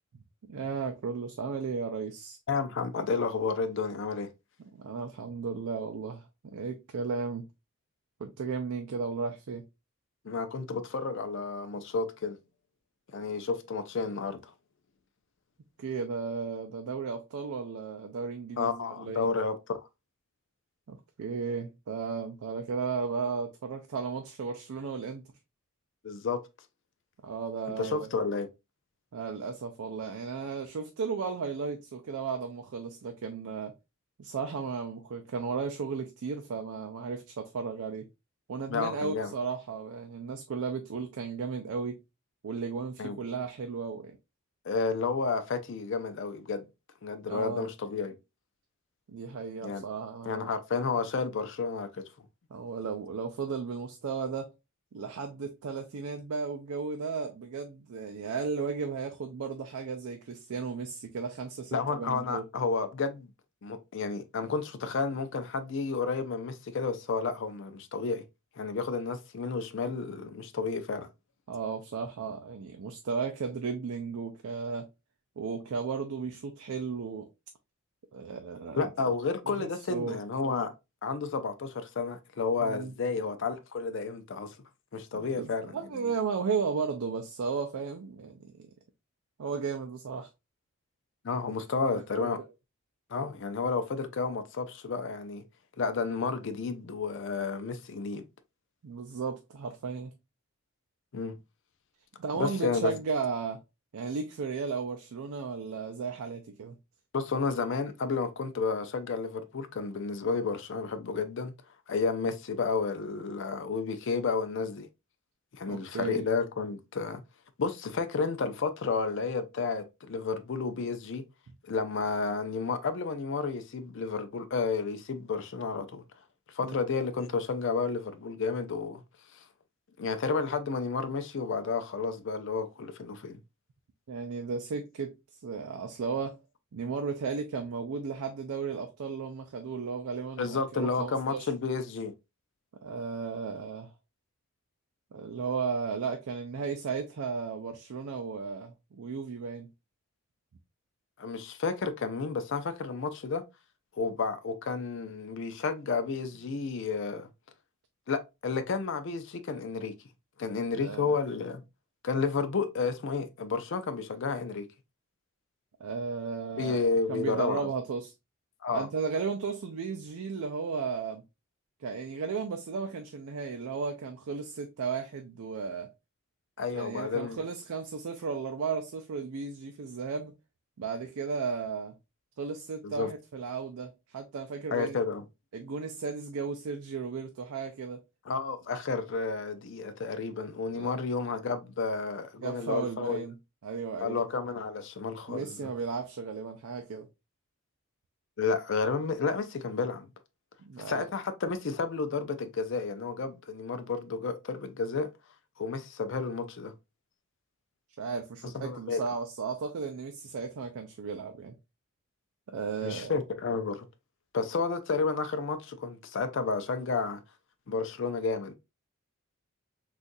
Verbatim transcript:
يا كرولوس، عامل ايه يا ريس؟ يا محمد، ايه الاخبار؟ ايه الدنيا؟ عامل ايه؟ انا الحمد لله. والله ايه الكلام؟ كنت جاي منين كده ولا رايح فين؟ انا كنت بتفرج على ماتشات كده. يعني شفت ماتشين النهارده. اوكي، ده ده دوري ابطال ولا دوري انجليزي اه، ولا ايه؟ دوري ابطال. اوكي، انت انت على كده بقى اتفرجت على ماتش برشلونة والانتر؟ بالظبط. اه انت ده. شفت ولا ايه؟ آه للاسف والله، يعني انا شفت له بقى الهايلايتس وكده بعد ما خلص، لكن آه، بصراحة ما كان ورايا شغل كتير فما ما عرفتش اتفرج عليه. لا، وندمان هو كان قوي جامد. بصراحة، يعني الناس كلها بتقول كان جامد قوي، والاجوان فيه مم. كلها حلوة و... آه، اللي هو فاتي جامد قوي بجد بجد، الولد ده مش اه، طبيعي. دي حقيقة يعني يعني بصراحة. حرفيا هو شايل برشلونة على كتفه. هو لو لو فضل بالمستوى ده لحد التلاتينات بقى والجو ده بجد، يعني أقل واجب هياخد برضه حاجة زي كريستيانو وميسي كده، خمسة لا، هو ستة هو بالون انا دور. هو بجد م- يعني انا ما كنتش متخيل إن ممكن حد يجي قريب من ميسي كده، بس هو لا، هو م- مش طبيعي، يعني بياخد الناس يمين وشمال، مش طبيعي فعلا. اه بصراحة، يعني مستواه كدريبلينج وك وكبرضه بيشوط حلو. آه، لا، وغير كل ده سنه، تحسه. يعني هو عنده سبعتاشر سنة، اللي هو ازاي هو اتعلم كل ده امتى اصلا؟ مش طبيعي بس فعلا يعني هي يعني. موهبة برضه، بس هو فاهم يعني. هو جامد بصراحة. اه، هو مستوى تقريبا. اه، يعني هو لو فضل كده وما اتصابش بقى يعني. لا، ده نيمار جديد وميسي جديد. بالظبط حرفيا. مم. انت عموما بس يعني بس بتشجع، يعني ليك في ريال او برشلونة ولا زي حالاتي كده؟ بص، انا زمان قبل ما كنت بشجع ليفربول كان بالنسبة لي برشلونة بحبه جدا. ايام ميسي بقى وال... وبيكيه بقى والناس دي. يعني الفريق اوكي. ده كنت. بص، فاكر انت الفترة اللي هي بتاعت ليفربول وبي اس جي؟ لما نيمار قبل ما نيمار يسيب ليفربول، آه يسيب برشلونة على طول. الفترة دي اللي كنت بشجع بقى ليفربول جامد و... يعني تقريبا لحد ما نيمار مشي، وبعدها خلاص بقى اللي هو كل فين وفين. يعني ده سكة. اصل هو نيمار بيتهيألي كان موجود لحد دوري الابطال اللي هم خدوه، اللي هو غالبا بالظبط، اللي هو كان ماتش ألفين وخمستاشر. البي اس جي. آه اللي هو لا، كان النهائي ساعتها برشلونة و... ويوفي باين. مش فاكر كان مين، بس انا فاكر الماتش ده. وبع... وكان بيشجع بي اس جي. لا، اللي كان مع بي اس جي كان انريكي كان انريكي هو آه اللي كان ليفربول، آه، اسمه ايه، برشلونة كان بيشجعها انريكي. آه بي... كان بيدربها بيدربها قصدي. تقصد. انت اه، غالبا تقصد بي اس جي اللي هو كان يعني غالبا، بس ده ما كانش النهائي اللي هو كان خلص ستة واحد و ايوه، يعني كان وبعدين. خلص خمسة صفر ولا أربعة صفر للبي اس جي في الذهاب. بعد كده خلص ستة واحد بالظبط، في العودة، حتى أنا فاكر حاجة باين كده. الجون السادس جابه سيرجي روبرتو حاجة كده. اه، في اخر آه، دقيقة تقريبا، ونيمار لا، يومها جاب آه، جاب جون اللي هو فاول الفاول. باين، أيوه قال له أيوه. كان من على الشمال خالص ميسي ما ده. بيلعبش غالبا حاجة كده. لا، غالبا لا، ميسي كان بيلعب. لا لا. ساعتها حتى ميسي ساب له ضربة الجزاء، يعني هو جاب نيمار برضه جاب ضربة جزاء. وميسي سابها له الماتش ده. مش عارف، مش حسب انا متأكد فاكر. بصراحة، بس أعتقد إن ميسي ساعتها ما كانش بيلعب يعني. مش آه فاكر أوي برضه. بس هو ده تقريبا آخر ماتش كنت ساعتها بشجع برشلونة جامد.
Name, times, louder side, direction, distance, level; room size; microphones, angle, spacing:
voice 1, 0.5-2.4 4.7-7.5 8.2-9.6 15.8-19.3 20.9-25.2 27.2-28.1 29.1-33.7 34.2-38.1 38.5-42.0 42.4-44.2 47.3-47.7 49.1-50.5 52.5-54.5 54.9-62.4 71.5-74.9 75.4-77.3 78.1-79.1 79.4-80.2 82.6-82.9 85.1-88.7 89.4-90.3 91.9-92.3 98.8-100.1 102.2-103.6 103.9-106.8 115.7-116.3 126.6-126.7 134.1-135.1 135.4-136.4 136.7-141.5 142.8-143.9 145.1-149.7 160.8-161.2 165.8-168.1 168.7-171.2 171.8-175.9 176.7-180.3 180.8-181.9 182.4-185.0 185.5-188.0 190.7-191.0 192.4-193.3 193.6-194.2 195.2-197.1 200.6-201.1 208.0-211.6 212.5-213.2, right 5 dB, 80° right, 0.4 m, -34 dB
voice 2, 2.5-4.3 10.2-12.4 13.1-14.5 18.6-19.8 26.0-26.4 27.8-28.5 38.7-39.3 43.0-43.2 44.7-46.7 47.0-48.2 49.6-49.8 50.3-52.0 61.7-63.3 63.6-68.2 68.6-71.1 78.8-80.7 81.0-84.5 84.9-86.1 91.2-92.4 93.1-95.4 95.8-98.2 101.1-101.4 102.4-102.9 107.1-111.5 111.9-114.9 115.5-117.2 117.6-121.2 121.6-126.0 126.5-129.0 129.3-129.4 130.0-133.4 140.4-142.1 151.2-153.4 154.0-157.3 158.1-160.0 160.4-161.6 162.0-164.7 166.6-167.7 168.6-168.9 176.6-177.4 182.8-183.1 184.7-185.2 188.3-193.2 194.0-195.7 198.4-200.1 200.8-205.1 205.6-206.7 208.5-209.0 212.8-213.9 214.3-217.2 217.7-218.5, left 4 dB, 55° left, 0.4 m, -31 dB
3.9 x 2.4 x 2.5 m
head